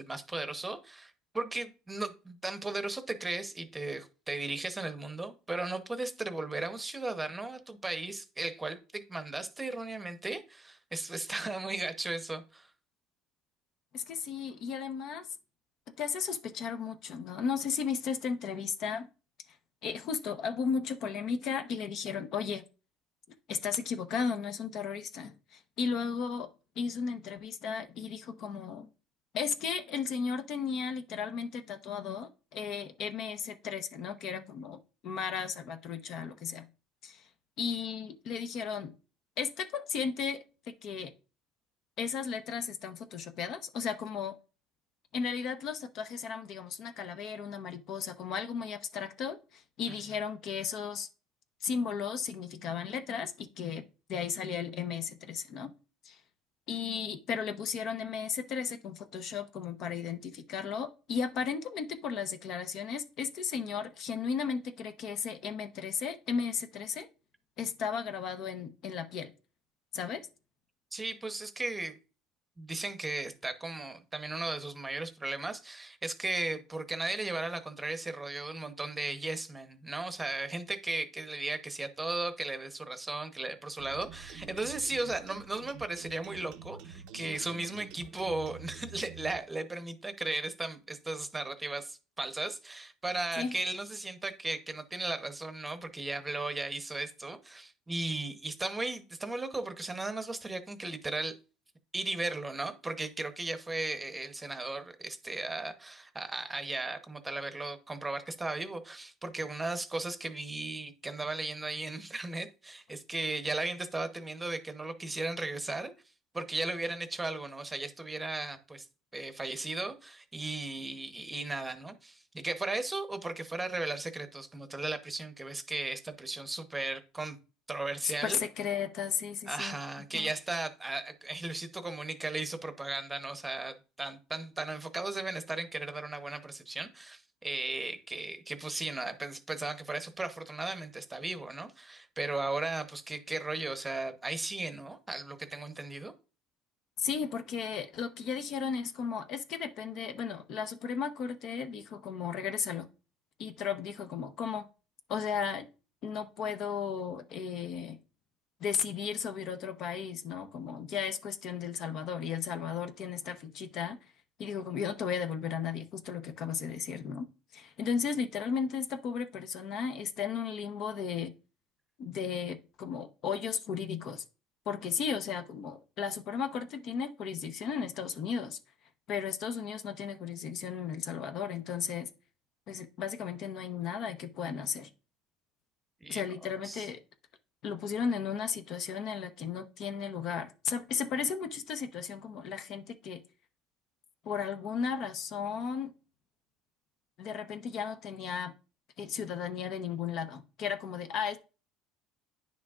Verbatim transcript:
más poderoso, porque no, tan poderoso te crees y te, te diriges en el mundo, pero no puedes devolver a un ciudadano a tu país, el cual te mandaste erróneamente. Eso está muy gacho eso. Es que sí, y además te hace sospechar mucho, ¿no? No sé si viste esta entrevista, eh, justo hubo mucha polémica y le dijeron, oye, estás equivocado, no es un terrorista. Y luego hizo una entrevista y dijo como, es que el señor tenía literalmente tatuado eh, M S trece, ¿no? Que era como Mara, Salvatrucha, lo que sea. Y le dijeron, ¿está consciente de que esas letras están photoshopeadas? O sea, como en realidad los tatuajes eran, digamos, una calavera, una mariposa, como algo muy abstracto, y dijeron que esos símbolos significaban letras y que de ahí salía el M S trece, ¿no? Y, pero le pusieron M S trece con Photoshop como para identificarlo y aparentemente por las declaraciones, este señor genuinamente cree que ese M trece, M S trece estaba grabado en, en la piel, ¿sabes? Sí, pues es que dicen que está como también uno de sus mayores problemas es que porque a nadie le llevara la contraria se rodeó de un montón de yes men, ¿no? O sea, gente que, que le diga que sí a todo, que le dé su razón, que le dé por su lado. Entonces sí, o sea, no, no me parecería muy loco que su mismo equipo le, la- le permita creer esta- estas narrativas falsas para que Sí. él no se sienta que, que no tiene la razón, ¿no? Porque ya habló, ya hizo esto. Y, y está muy, está muy loco porque, o sea, nada más bastaría con que literal ir y verlo, ¿no? Porque creo que ya fue el senador, este, a, a, a ya como tal a verlo, comprobar que estaba vivo. Porque unas cosas que vi, que andaba leyendo ahí en internet, es que ya la gente estaba temiendo de que no lo quisieran regresar, porque ya le hubieran hecho algo, ¿no? O sea, ya estuviera, pues, eh, fallecido y, y nada, ¿no? Y que fuera eso o porque fuera a revelar secretos, como tal de la prisión, que ves que esta prisión súper Súper controversial. secreta, sí, sí, sí. Ajá, que ya Ujú. está, a- a- Luisito Comunica le hizo propaganda, ¿no? O sea, tan, tan, tan enfocados deben estar en querer dar una buena percepción, eh, que, que pues sí, ¿no? Pens- Pensaban que fuera eso, pero afortunadamente está vivo, ¿no? Pero ahora, pues, ¿qué, qué rollo? O sea, ahí sigue, ¿no? A lo que tengo entendido. Sí, porque lo que ya dijeron es como, es que depende, bueno, la Suprema Corte dijo como, regrésalo. Y Trump dijo como, ¿cómo? O sea, no puedo eh, decidir sobre otro país, ¿no? Como ya es cuestión del Salvador y El Salvador tiene esta fichita y dijo como, yo no te voy a devolver a nadie, justo lo que acabas de decir, ¿no? Entonces, literalmente esta pobre persona está en un limbo de, de como hoyos jurídicos. Porque sí, o sea, como la Suprema Corte tiene jurisdicción en Estados Unidos, pero Estados Unidos no tiene jurisdicción en El Salvador, entonces, pues básicamente no hay nada que puedan hacer. O sea, Hijos. literalmente lo pusieron en una situación en la que no tiene lugar. O sea, se parece mucho a esta situación como la gente que por alguna razón de repente ya no tenía eh, ciudadanía de ningún lado, que era como de, ah,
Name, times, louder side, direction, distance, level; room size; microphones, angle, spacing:
voice 1, 0.0-12.7 70.9-72.0 72.6-101.4 101.9-115.9 116.3-118.8 119.1-127.4 127.7-128.4 129.5-146.1 186.0-186.2 186.6-186.9, right 2 dB, 10° right, 0.8 m, -36 dB
voice 2, 13.9-15.3 16.0-19.1 19.8-22.6 23.5-26.5 26.8-28.9 29.3-36.6 37.0-37.2 37.6-38.9 39.4-40.4 40.8-41.1 42.0-44.4 45.1-51.1 51.6-53.8 54.1-55.7 56.0-56.2 56.7-67.1 67.6-69.3 69.9-70.3 93.4-93.5 128.2-129.8 130.1-130.3 147.0-152.9 153.4-154.7 155.1-155.7 156.0-158.0 158.6-164.0 164.4-167.2 167.5-171.3 172.0-174.2 174.7-178.6 179.1-182.1 182.7-184.9 186.1-187.0 187.6-193.2 194.2-195.9 197.2-198.5 199.0-201.4, left 6 dB, 55° left, 0.7 m, -35 dB
sound 1, 83.8-89.4, right 7 dB, 75° right, 0.6 m, -48 dB
9.7 x 6.1 x 2.4 m
cardioid pair, 130°, 0 cm